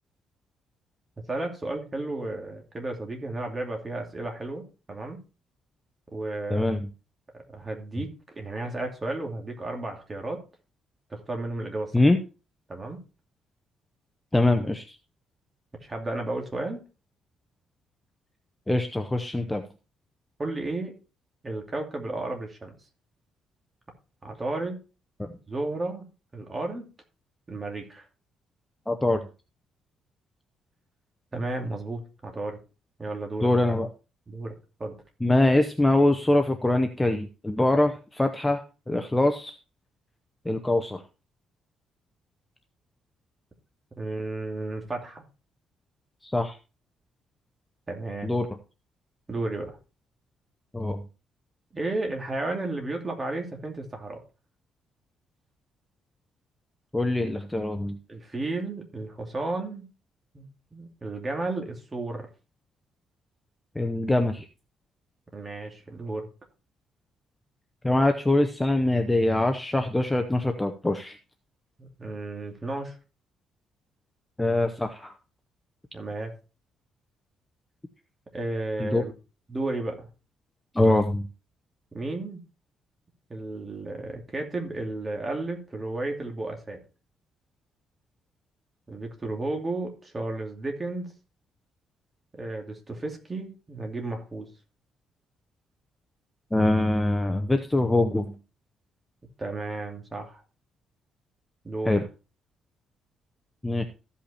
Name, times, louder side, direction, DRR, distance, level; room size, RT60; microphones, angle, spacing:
voice 1, 1.3-4.6 4.9-5.2 6.1-6.7 7.3-10.4 11.1-11.9 12.7-13.0 15.8-16.8 20.4-21.0 21.4-22.7 24.2-24.8 25.5-26.1 26.3-26.9 27.5-28.0 31.3-32.6 33.0-33.5 34.3-34.5 34.8-35.0 44.0-45.2 47.9-48.3 49.3-49.8 51.7-54.2 58.1-59.9 60.3-62.3 65.3-66.3 71.8-73.0 75.9-76.3 78.3-79.1 79.5-80.1 81.9-82.4 83.3-86.8 88.9-91.1 92.4-94.5 99.4-100.4 101.6-101.9, right 2 dB, 20° right, 3 dB, 2.5 m, -33 dB
voice 2, 6.5-6.9 11.9-12.2 14.3-15.0 18.7-19.6 25.2-25.3 28.9-29.2 33.4-33.9 35.2-38.6 38.9-39.6 40.4-41.0 46.2-46.6 48.2-48.5 50.7-51.0 56.9-58.0 63.8-64.5 67.8-71.2 74.4-75.1 78.8-79.0 80.7-81.3 96.5-98.4 101.9-102.0 103.6-103.8, left 2 dB, 10° left, 7 dB, 0.7 m, -23 dB
14.5 x 5.7 x 4.2 m, 0.32 s
cardioid pair, 145°, 0 cm